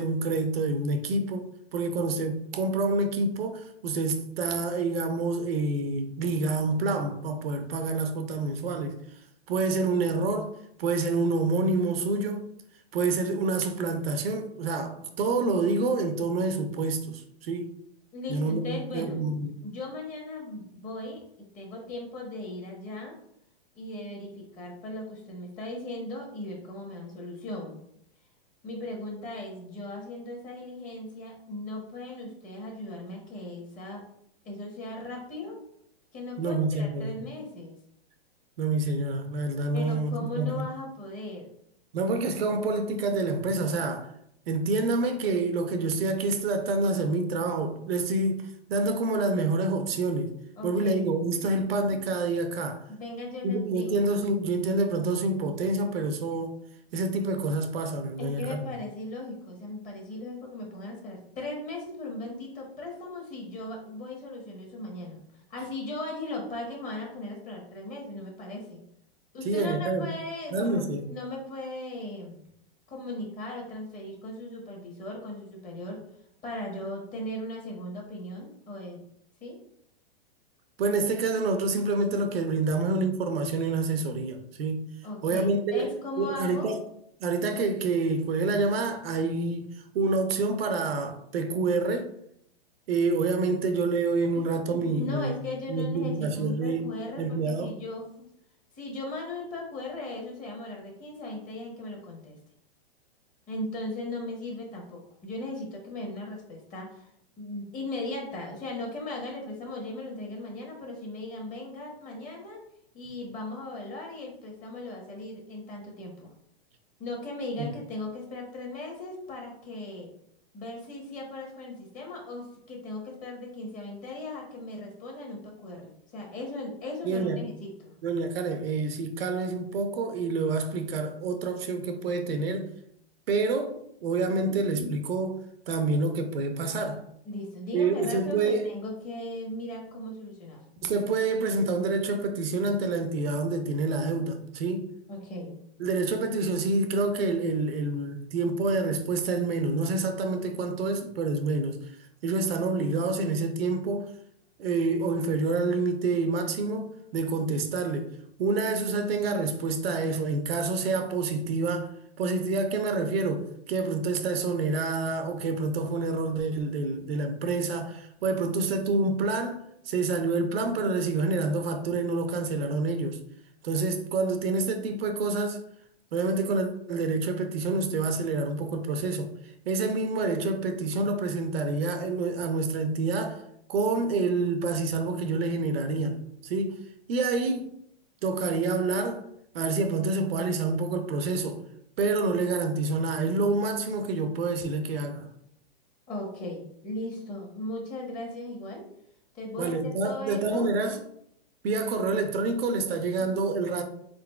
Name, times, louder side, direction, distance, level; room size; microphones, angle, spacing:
voice 1, 0.0-9.0 9.5-10.5 10.8-12.5 12.9-17.7 18.3-19.5 36.4-37.2 38.6-40.6 41.9-44.1 44.5-50.3 50.6-52.8 53.4-56.6 56.9-58.7 69.4-70.1 70.5-71.1 80.8-84.9 85.2-85.9 86.2-86.8 87.2-92.1 92.9-95.4 95.7-97.7 117.6-117.7 127.0-127.5 128.0-132.7 133.3-135.3 135.7-137.0 137.7-138.7 140.8-144.9 145.8-151.8 152.2-154.1 154.6-158.1 158.4-161.9 162.2-173.2 173.6-175.6 176.1-179.3 179.6-183.4 183.7-186.8 187.1-187.7 188.2-189.2 189.5-191.6 192.0-195.3 199.6-201.0 201.6-203.8, right 3 dB, 65° right, 0.7 m, -27 dB
voice 2, 18.1-19.2 19.6-23.2 23.7-27.8 28.6-34.0 34.4-35.6 36.1-37.7 39.7-41.5 50.6-51.0 51.4-51.5 52.9-53.9 58.2-65.2 65.5-68.8 69.3-70.8 71.1-72.5 72.9-76.0 76.4-79.0 79.4-79.6 82.7-82.8 85.0-86.7 94.7-98.3 98.8-102.3 103.5-107.1 107.4-112.6 112.9-116.3 117.0-120.1 120.5-127.9 134.8-135.0 137.2-140.6 145.1-145.6 196.1-198.8 199.3-199.7 200.0-201.0 203.2-203.3, left 2 dB, 25° left, 1.2 m, -38 dB
4.0 x 3.8 x 2.3 m
hypercardioid pair, 125°, 32 cm